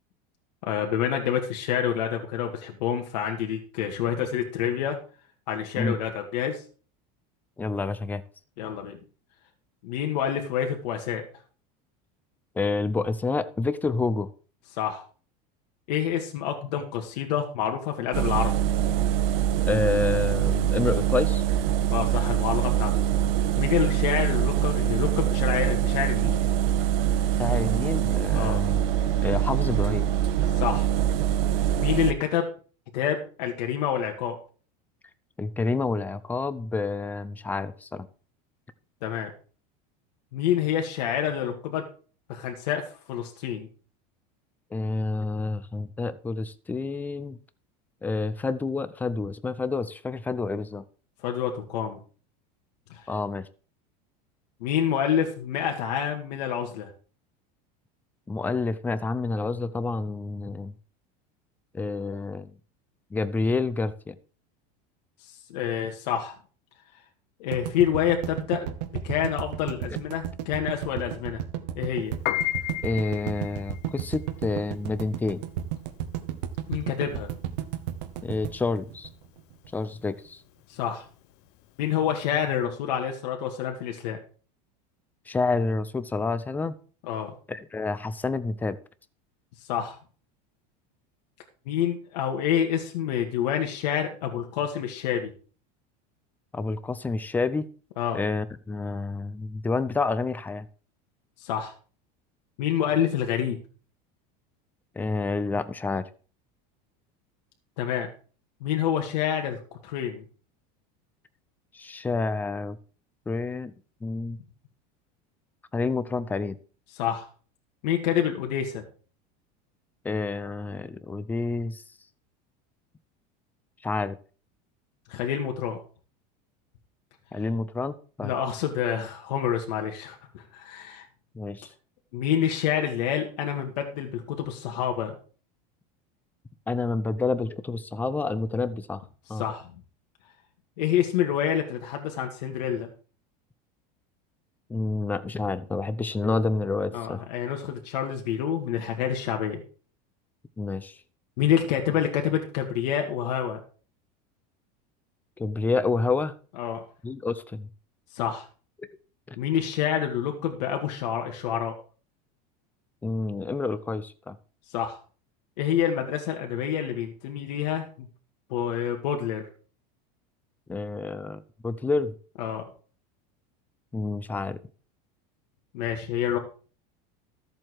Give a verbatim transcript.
آه، بما انك جامد في الشعر والادب وكده وبتحبهم، فعندي ليك شويه اسئله تريفيا عن الشعر مم. والادب. جاهز؟ يلا يا باشا جاهز. يلا بينا. مين مؤلف روايه البؤساء؟ آه، البؤساء فيكتور هوجو. صح. ايه اسم اقدم قصيده معروفه في الادب العربي؟ آه، امرؤ القيس. اه صح، المعلقه بتاعته. مين الشاعر اللي لقب اللي لقب بشاعر بشاعر النيل؟ شاعر النيل. اه آه، آه، حافظ إبراهيم. صح. مين اللي كتب كتاب الجريمه والعقاب؟ الجريمة والعقاب، آه، مش عارف الصراحة. تمام. مين هي الشاعره اللي لقبت بخنساء في فلسطين؟ آه، خندق فلسطين. آه، فدوى فدوى اسمها فدوى، بس مش فاكر فدوى ايه بالظبط. فضوة وقام. اه ماشي. مين مؤلف مئة عام من العزلة؟ مؤلف مائة عام من العزلة طبعا. آه، جابرييل جارثيا. س- آه، صح. آه، في رواية بتبدأ بكان أفضل الأزمنة كان أسوأ الأزمنة، إيه هي؟ آه، قصة آه، مدينتين. مين كاتبها؟ آه، تشارلز تشارلز ديكنز. صح. مين هو شاعر الرسول عليه الصلاة والسلام في الإسلام؟ شاعر الرسول صلى الله عليه وسلم. آه آه، حسان بن ثابت. صح. مين أو إيه اسم ديوان الشعر أبو القاسم الشابي؟ أبو القاسم الشابي. آه آه، آه، الديوان بتاع أغاني الحياة. صح. مين مؤلف الغريب؟ آه، لا مش عارف. تمام. مين هو شاعر القطرين؟ شاعر مم، خليل مطران تقريبا. صح. مين كاتب الأوديسة؟ آه، الأوديس، مش عارف. خليل مطران. خليل مطران لا، طيب. اقصد آه، هوميروس، معلش. ماشي. مين الشاعر اللي قال انا منبدل بالكتب الصحابه؟ أنا من بدل بالكتب الصحابة المتنبي، صح اه. صح. ايه اسم الروايه اللي بتتحدث عن سندريلا؟ مم، لا مش عارف، ما بحبش النوع ده من الروايات اه الصراحة. هي نسخه تشارلز بيرو من الحكايات الشعبيه. ماشي. مين الكاتبه اللي كتبت كبرياء وهوى؟ كبرياء وهوى. اه جين أوستن. صح. مين الشاعر اللي لقب بابو الشعراء الشعراء؟ مم، امرؤ القيس بتاع. صح. ايه هي المدرسه الادبيه اللي بينتمي ليها بو- بودلر؟ آه، بودلر. اه مم، مش عارف. ماشي، هي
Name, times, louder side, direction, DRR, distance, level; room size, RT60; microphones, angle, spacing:
voice 1, 0.6-5.0 5.5-6.6 8.6-9.0 9.8-11.3 14.7-15.0 15.9-18.5 21.9-22.9 23.5-26.4 28.3-28.7 30.5-30.9 31.8-32.4 32.9-34.4 39.0-39.3 40.3-41.8 42.3-43.7 51.2-52.0 52.9-53.1 54.6-56.9 65.2-66.3 67.4-68.7 69.0-71.4 71.8-72.1 76.7-77.3 80.7-81.0 81.8-84.2 87.1-87.3 89.6-90.0 91.7-95.3 98.0-98.2 101.4-101.7 102.6-103.6 107.8-108.1 108.6-110.2 116.9-117.3 117.8-118.8 125.1-125.8 128.2-131.1 132.1-135.1 139.4-139.7 140.8-142.9 146.9-149.6 151.4-153.6 156.6-156.8 158.1-158.4 159.4-161.7 164.7-165.0 165.6-168.1 168.5-169.5 172.4-172.6 175.7-176.4, left 9 dB, 80° left, 2 dB, 2.1 m, -27 dB
voice 2, 7.6-8.2 12.6-14.3 19.7-21.4 27.4-28.8 29.2-30.1 35.4-38.1 44.7-47.4 48.0-50.8 53.1-53.5 58.3-60.7 61.7-62.5 63.1-64.2 69.9-70.0 72.8-75.4 78.2-79.1 79.7-80.4 85.3-86.7 87.5-88.8 96.5-97.7 98.1-100.7 105.0-106.1 111.7-112.8 113.3-113.7 114.0-114.4 115.7-116.6 120.0-121.8 123.8-124.2 127.3-128.3 131.3-131.7 136.7-139.0 139.3-139.5 144.7-147.2 150.6-151.0 155.4-156.3 157.0-157.7 158.8-158.9 159.3-159.4 163.0-164.4 170.7-172.2 173.9-174.6, left 3 dB, 10° left, 14 dB, 0.6 m, -28 dB
Engine, 18.1-32.1, right 10 dB, 60° right, 1.6 m, -24 dB
sound 1, 67.5-79.7, right 11 dB, 85° right, 1.7 m, -33 dB
Piano, 72.1-82.5, left 15 dB, 50° left, 0.7 m, -35 dB
13.5 x 7.7 x 4.7 m, 0.39 s
supercardioid pair, 165°, 21 cm